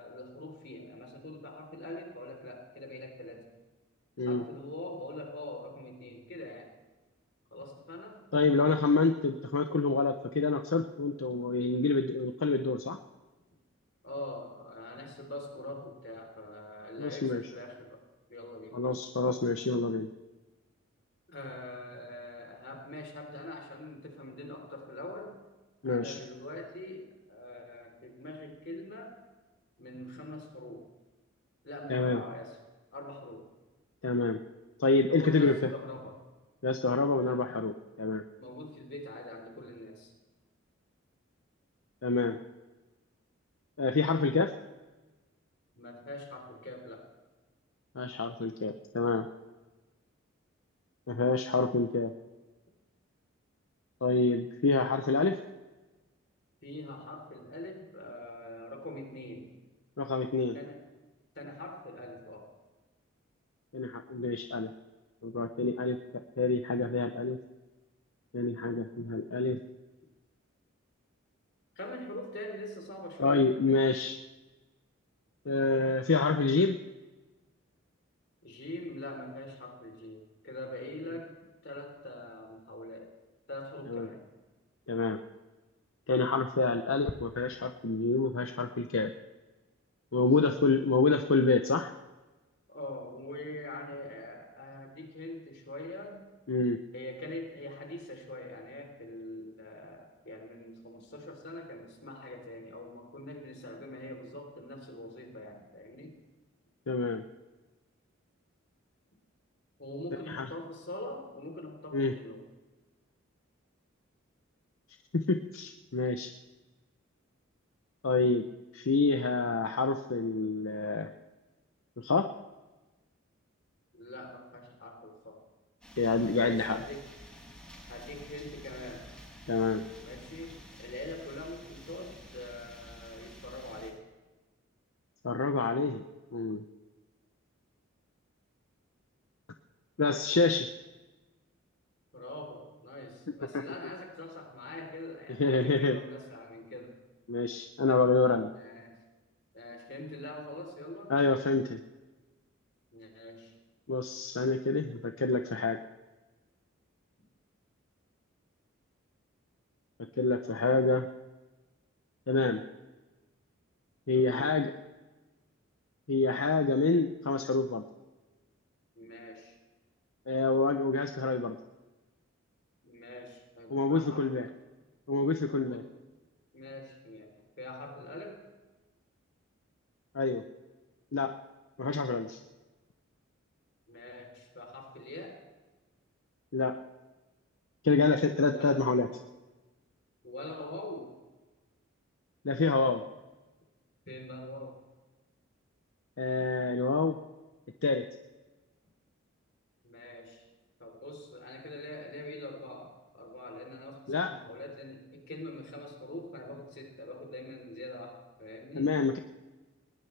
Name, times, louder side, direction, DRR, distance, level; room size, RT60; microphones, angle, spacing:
voice 1, 0.0-3.5 4.3-6.7 7.5-8.2 14.0-18.0 18.3-18.8 21.3-25.4 25.8-29.2 29.8-30.9 31.6-32.6 32.9-33.5 35.1-36.2 38.4-40.1 45.7-47.1 56.6-59.5 60.5-60.8 61.4-62.5 71.8-73.5 78.4-81.3 81.6-83.1 83.5-84.3 90.2-90.6 92.7-96.3 96.9-106.1 109.8-112.5 123.9-125.4 126.2-127.1 127.9-129.1 130.0-134.0 142.1-147.0 148.6-149.0 149.5-151.2 152.9-153.5 164.1-164.6 169.0-169.6 172.8-174.5 175.5-175.9 176.5-178.4 181.8-182.0 183.9-185.4 188.4-188.9 190.2-191.2 194.1-194.8 199.8-200.4 200.8-208.9, left 1 dB, 55° left, 3 dB, 3.7 m, -43 dB
voice 2, 8.3-13.0 17.0-17.4 18.7-20.1 25.8-26.2 31.9-32.2 34.0-34.4 34.8-35.6 36.6-38.2 42.0-42.4 43.8-44.5 47.9-49.3 51.1-52.1 54.0-55.4 60.0-60.6 63.7-64.7 65.2-66.0 66.4-67.4 68.3-69.6 73.2-74.2 75.5-76.8 83.9-84.1 84.9-85.2 86.1-89.1 90.1-91.9 96.5-96.8 106.9-107.2 110.3-110.5 111.9-112.1 115.1-116.3 118.0-118.4 118.7-121.1 122.0-122.3 126.0-126.8 129.5-129.8 135.2-136.0 136.3-136.6 140.0-140.7 143.5-143.6 145.4-146.0 147.3-148.5 151.1-151.8 153.9-155.8 160.0-161.1 162.3-162.6 164.1-164.7 166.1-167.8 170.3-171.6 173.7-174.5 175.1-175.8 180.1-180.4 181.1-181.3 181.8-182.4 186.5-186.8 187.8-189.1 192.4-193.0 196.2-197.2 197.8-198.0 204.1-204.4 208.8-209.2, left 3 dB, 80° left, 7 dB, 0.8 m, -27 dB
sound 1, 125.8-133.9, equal, 5° left, 5.1 m, -51 dB
20.5 x 20.5 x 3.4 m, 1.1 s
head